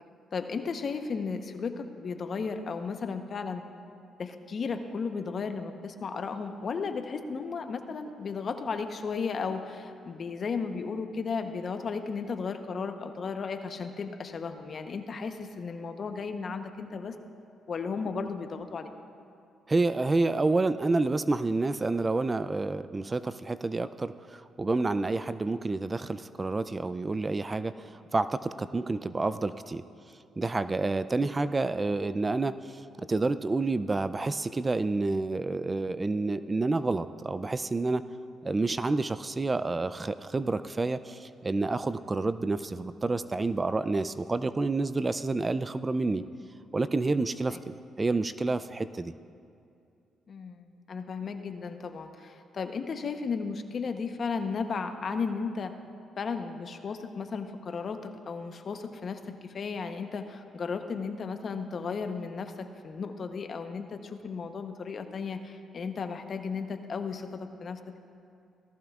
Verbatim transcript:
طيب أنت شايف إن سلوكك بيتغيّر أو مثلًا فعلًا تفكيرك كلّه بيتغيّر لمّا بتسمع آرائهم، والّا بتحس إن هُم مثلًا بيضغطوا عليك شوية أو ب زي ما بيقولوا كده بيضغطوا عليك إن أنت تغيّر قرارك أو تغيّر رأيك عشان تبقى شبههم، يعني أنت حاسس إن الموضوع جاي من عندك أنت بس والّا هُم برضه بيضغطوا عليك؟ هي هي أولًا أنا اللي باسمح للناس، أنا لو أنا آآ مسيطر في الحتّة دي أكتر، وبامنع إن أي حد ممكن يتدخّل في قراراتي أو يقول لي أي حاجة، فأعتقد كانت ممكن تبقى أفضل كتير. دي حاجة. آآ تاني حاجة آآ إن أنا تقدري تقولي ب باحس كده إن آآ إن إن أنا غلط، أو باحس إن أنا مش عندي شخصية آآ خ خبرة كفاية إن آخُد القرارات بنَفْسي، فباضطر أستعين بآراء ناس، وقد يكون الناس دول أساسًا أقل خبرة منّي، ولكن هي المشكلة في كده، هي المشكلة في الحتّة دي. إمم، أنا فاهماك جدًا طبعًا. طيب أنت شايف إن المشكلة دي فعلًا نابعة عن إن أنت فعلًا مش واثق مثلًا في قراراتك أو مش واثق في نَفْسك كفاية، يعني أنت جرّبت إن أنت مثلًا تغيّر من نَفْسك في النقطة دي أو إن أنت تشوف الموضوع بطريقة تانية، إن أنت محتاج إن أنت تقوّي ثقتك في نَفْسك؟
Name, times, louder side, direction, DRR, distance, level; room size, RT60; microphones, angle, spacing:
voice 1, 0.3-3.6 4.2-17.2 17.7-18.9 47.5-47.6 50.3-55.7 56.2-68.0, left 5 dB, 50° left, 7 dB, 0.8 m, -34 dB
voice 2, 19.7-29.8 30.4-38.0 38.4-46.2 46.7-49.1, right 3 dB, 25° right, 13 dB, 0.3 m, -29 dB
17.5 x 14.0 x 2.4 m, 2.5 s
cardioid pair, 90°, 0 cm